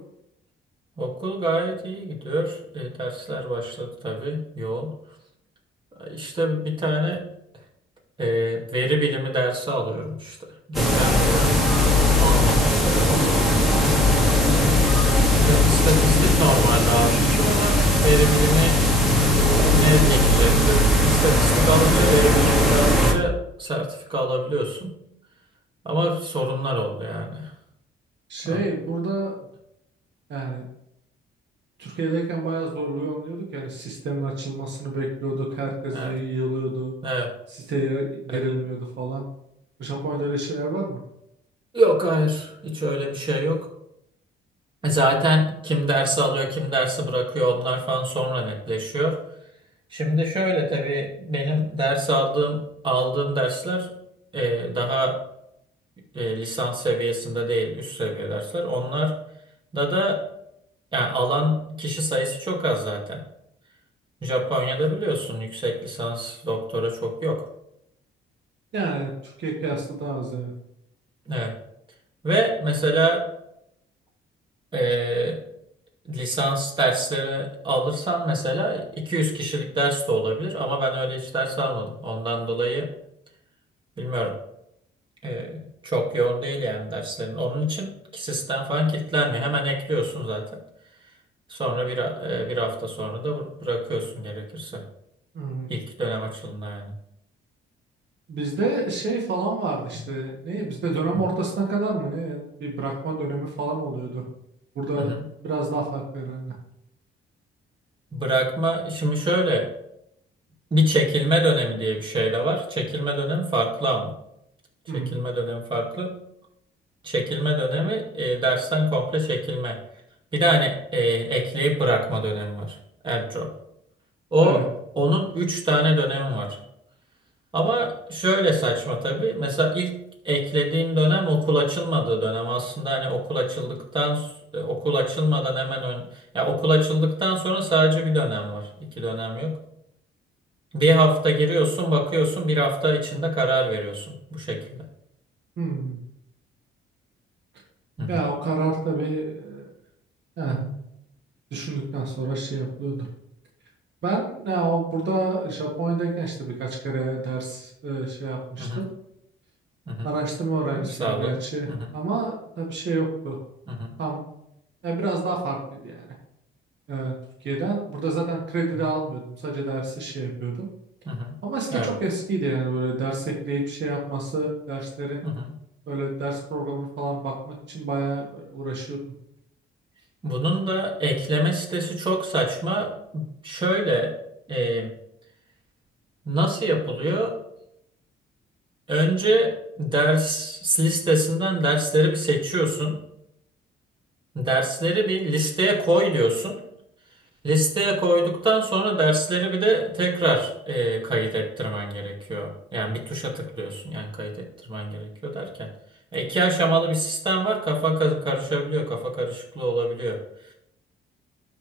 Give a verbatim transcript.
Okul gayet iyi gidiyor. E, dersler başladı tabii yoğun. İşte bir tane e, veri bilimi dersi alıyorum işte. Geçen İstatistik normalde almışım ama veri bilimi ne geçecekti? İstatistik alınca veri bilimi alınca sertifika alabiliyorsun. Ama sorunlar oldu yani. Şey burada yani Türkiye'deyken bayağı zorluyor oluyorduk yani sistemin açılmasını bekliyorduk, herkes Evet. yığılıyordu, Evet. siteye girilmiyordu falan. Japonya'da öyle şeyler var mı? Yok, hayır. Hiç öyle bir şey yok. Zaten kim dersi alıyor, kim dersi bırakıyor onlar falan sonra netleşiyor. Şimdi şöyle tabii benim ders aldığım aldığım dersler e, daha e, lisans seviyesinde değil, üst seviye dersler. Onlar da da yani alan kişi sayısı çok az zaten. Japonya'da biliyorsun yüksek lisans doktora çok yok. Yani Türkiye kıyasla daha az yani. Evet. Ve mesela e, lisans dersleri alırsan mesela iki yüz kişilik ders de olabilir ama ben öyle hiç ders almadım. Ondan dolayı bilmiyorum. E, çok yoğun değil yani derslerin. Onun için sistem falan kilitlenmiyor. Hemen ekliyorsun zaten. Sonra bir, e, bir hafta sonra da bırakıyorsun gerekirse. Hmm. İlk dönem açılımda yani. Bizde şey falan vardı işte. Ne? Bizde dönem ortasına kadar mı ne? Bir bırakma dönemi falan oluyordu. Hı Burada hı. biraz daha farklı herhalde. Bırakma, şimdi şöyle bir çekilme dönemi diye bir şey de var. Çekilme dönemi farklı ama. Hmm. Çekilme dönemi farklı. Çekilme dönemi e, dersten komple çekilme. Bir de hani e, ekleyip bırakma dönemi var. Add-drop. O Evet. onun üç tane dönemi var. Ama şöyle saçma tabii. Mesela ilk eklediğin dönem okul açılmadığı dönem. Aslında hani okul açıldıktan okul açılmadan hemen ön, ya okul açıldıktan sonra sadece bir dönem var. İki dönem yok. Bir hafta giriyorsun, bakıyorsun, bir hafta içinde karar veriyorsun bu şekilde. Hmm. Hı hı. Ya o karar tabii yani düşündükten sonra şey yapıyordu. Ben ya o burada Japonya'dayken işte birkaç kere ders e, şey Hı hı. yapmıştım. Hı hı. Araştırma öğrencisiydim Sağ olun. gerçi Hı hı. ama tabii şey yoktu. Hı hı. Tam ya biraz daha farklıydı yani e, Türkiye'den. Burada zaten kredi de almıyordum. Sadece dersi şey yapıyordum. Hı hı. Ama eski Evet. çok eskiydi yani böyle ders ekleyip şey yapması, derslerin Hı hı. böyle ders programı falan bakmak için bayağı uğraşıyordum. Bunun da ekleme sitesi çok saçma. Şöyle e, nasıl yapılıyor? Önce ders listesinden dersleri bir seçiyorsun. Dersleri bir listeye koy diyorsun. Listeye koyduktan sonra dersleri bir de tekrar e, kayıt ettirmen gerekiyor. Yani bir tuşa tıklıyorsun. Yani kayıt ettirmen gerekiyor derken. E, iki aşamalı bir sistem var. Kafa karışabiliyor. Kafa karışıklığı olabiliyor.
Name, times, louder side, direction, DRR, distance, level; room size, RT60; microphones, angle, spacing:
voice 1, 1.0-4.9 6.0-7.3 8.2-10.4 10.7-11.5 12.2-13.0 14.6-18.8 19.7-24.9 25.8-27.5 28.4-28.6 35.9-36.1 37.0-37.3 41.7-43.7 44.8-49.1 49.9-53.9 54.3-55.2 56.1-59.1 59.7-60.2 60.9-63.2 64.2-67.4 71.3-71.5 72.2-73.2 74.7-75.4 76.1-82.9 84.0-84.3 85.2-90.4 91.5-94.8 95.7-96.9 105.0-105.2 108.1-109.7 110.7-114.1 114.9-116.2 117.0-119.8 120.3-122.8 123.0-123.5 124.3-124.6 125.0-126.6 127.5-139.6 140.7-144.9 148.0-148.1 150.5-150.7 158.6-158.8 159.9-160.1 160.8-161.4 161.7-161.9 163.7-163.9 171.1-171.4 171.7-171.9 175.2-175.5 180.2-184.1 184.5-184.9 186.3-187.3 188.9-189.5 189.8-193.0 194.3-196.6 197.4-205.7 206.1-210.2, right 1 dB, 25° right, -2 dB, 2.3 m, -24 dB
sound 1, 10.7-23.1, left 1 dB, ahead, 2.0 m, -18 dB
voice 2, 28.3-29.3 30.3-30.7 31.8-36.9 37.5-39.2 39.8-41.0 68.7-70.5 95.3-95.7 98.3-104.2 104.8-105.1 105.4-106.5 114.9-115.2 124.4-124.6 145.6-146.0 148.1-149.7 150.4-150.6 151.5-153.1 154.0-158.9 160.0-163.4 164.0-164.2 164.8-166.1 166.9-167.1 167.4-170.7 171.4-175.3 175.9-179.0, right 3 dB, 65° right, 0 dB, 1.8 m, -28 dB
12.5 x 4.3 x 3.3 m, 0.76 s
cardioid pair, 90°, 20 cm